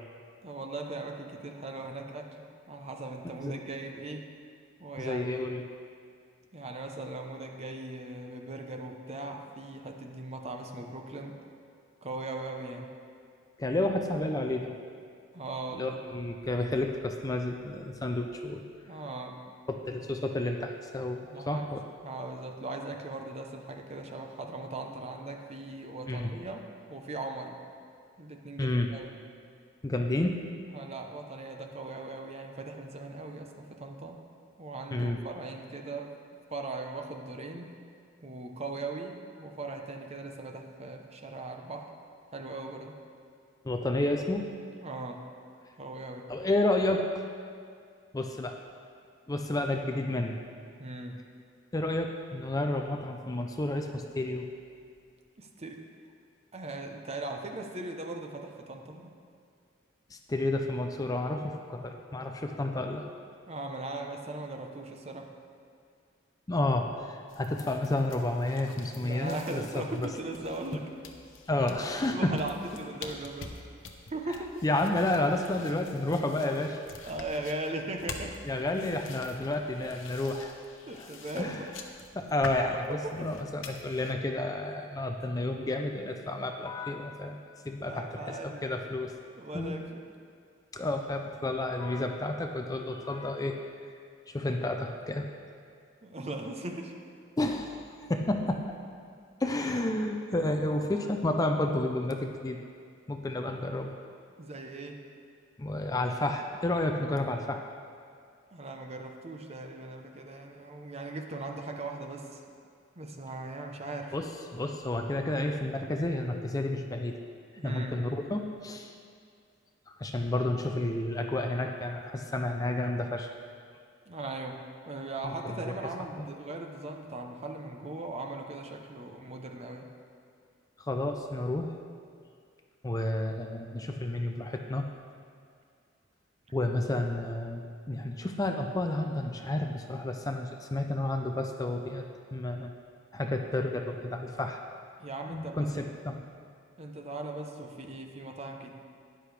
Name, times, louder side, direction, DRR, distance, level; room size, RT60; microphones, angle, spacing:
voice 1, 0.4-4.3 4.8-5.2 6.5-11.3 12.0-12.9 15.3-16.0 18.9-19.4 21.3-21.7 22.0-27.6 28.2-29.1 30.7-34.2 34.6-36.1 36.5-37.7 38.2-41.9 42.3-43.0 44.8-45.2 45.8-46.3 50.8-51.2 55.4-55.8 56.5-59.1 63.5-65.3 69.0-70.9 71.6-71.7 72.1-73.5 74.1-74.6 77.1-78.3 80.9-81.7 83.0-83.3 87.8-88.6 89.4-90.0 96.0-96.9 104.4-105.0 108.5-112.4 113.0-114.2 117.6-118.1 124.1-129.9 145.0-145.8 146.8-148.7, right 2 dB, 35° right, 3 dB, 0.8 m, -39 dB
voice 2, 5.0-5.6 13.6-14.7 15.7-18.6 19.7-21.8 26.1-26.3 28.6-28.9 29.8-30.4 34.9-35.2 43.6-44.5 46.3-47.3 48.1-48.6 49.3-50.4 51.7-54.5 60.1-63.1 66.5-70.1 71.5-72.4 74.6-76.8 78.5-80.5 80.9-81.1 81.4-81.6 82.1-87.4 87.6-89.1 89.5-89.7 90.7-93.6 94.3-95.3 97.4-98.6 99.4-102.6 103.1-103.9 105.6-107.6 114.1-117.2 117.6-118.9 119.9-123.3 125.2-125.7 126.2-126.3 130.8-131.7 132.8-134.9 136.5-142.7 143.1-144.6 145.3-146.2, left 2 dB, 20° left, 4 dB, 0.5 m, -31 dB
sound 1, 67.3-84.1, left 4 dB, 90° left, 0.9 m, -47 dB
12.5 x 10.0 x 3.4 m, 2.2 s
head